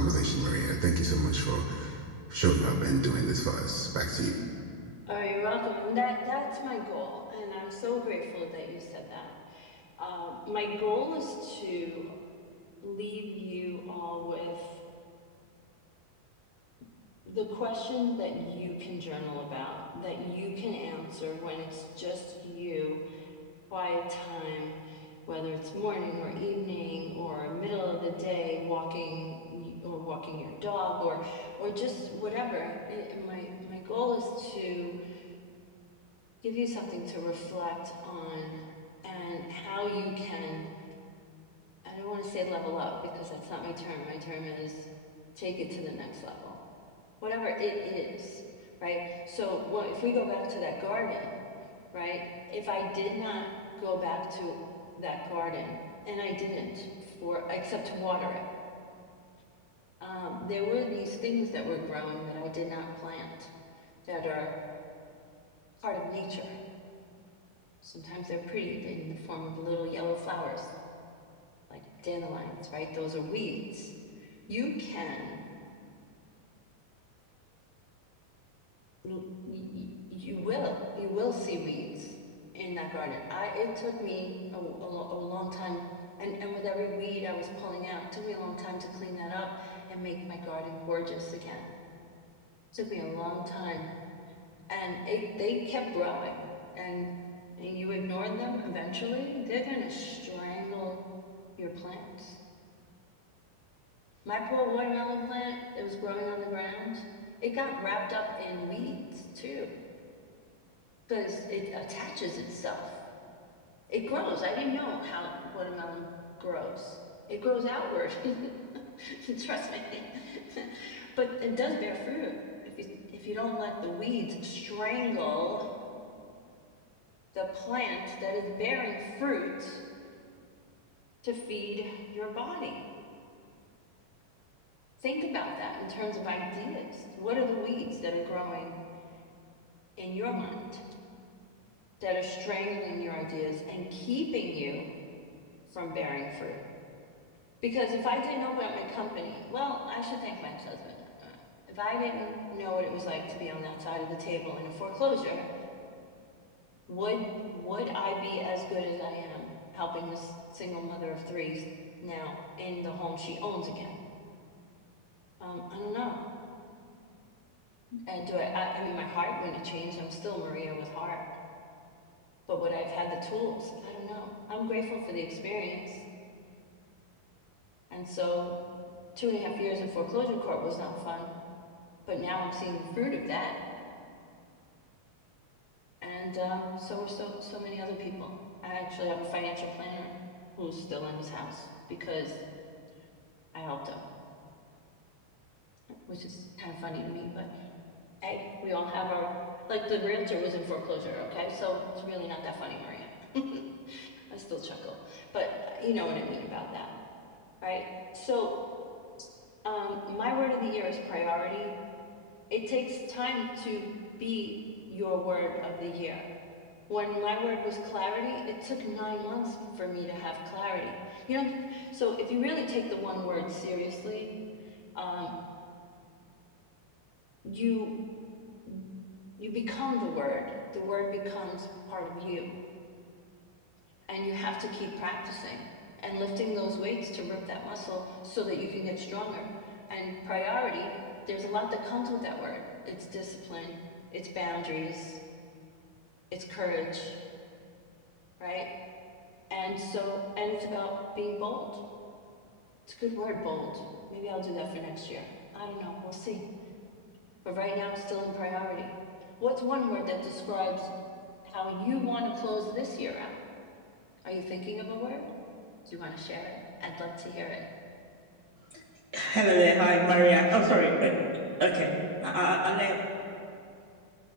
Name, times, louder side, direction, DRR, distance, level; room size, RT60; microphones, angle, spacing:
voice 1, 0.0-4.4, right 3 dB, 80° right, 3 dB, 1.4 m, -28 dB
voice 2, 5.1-12.1 12.8-14.8 17.3-23.3 23.7-35.3 36.4-38.7 39.0-40.6 41.8-44.9 45.4-46.6 47.2-51.3 51.9-52.2 52.5-53.5 53.8-54.6 55.0-55.8 56.1-58.5 60.0-63.5 64.1-64.5 65.8-66.6 67.8-70.7 71.7-73.9 74.5-75.4 79.0-79.2 79.5-82.2 82.5-85.8 86.2-91.7 92.7-93.9 94.7-97.1 97.6-101.0 101.6-102.4 104.3-107.0 107.4-109.7 111.1-113.0 113.9-116.1 116.4-117.0 117.3-118.4 119.0-122.4 122.6-122.9 123.1-125.7 127.3-129.8 131.2-132.8 135.0-138.7 140.0-140.9 142.0-144.9 145.7-146.6 147.6-151.4 151.7-155.7 156.9-161.6 162.0-164.0 165.4-166.2 168.1-171.2 172.5-176.0 177.9-178.6 179.2-181.3 182.1-183.6 186.0-188.4 188.6-190.1 190.6-191.7 192.0-192.4 193.5-194.0 196.1-197.6 198.2-199.3 199.7-203.6 203.9-206.9 207.6-207.9 208.1-208.5 209.2-209.3 209.6-211.7 212.5-213.9 214.2-214.5 214.9-216.2 216.9-224.3 225.0-225.3 227.4-227.9 228.7-228.9 229.4-232.6 234.1-235.7 236.0-240.9 241.3-243.8 244.1-245.2 246.3-247.2 248.4-248.7 249.5-251.8 252.9-256.4 257.5-258.9 259.4-260.9 261.4-263.4 264.2-265.2 265.9-267.6, left 3 dB, 65° left, 1 dB, 1.9 m, -34 dB
voice 3, 269.1-271.1 271.6-271.9 272.2-273.0, right 1 dB, 40° right, -3 dB, 1.4 m, -23 dB
19.5 x 18.5 x 2.2 m, 2.4 s
omnidirectional pair, 4.0 m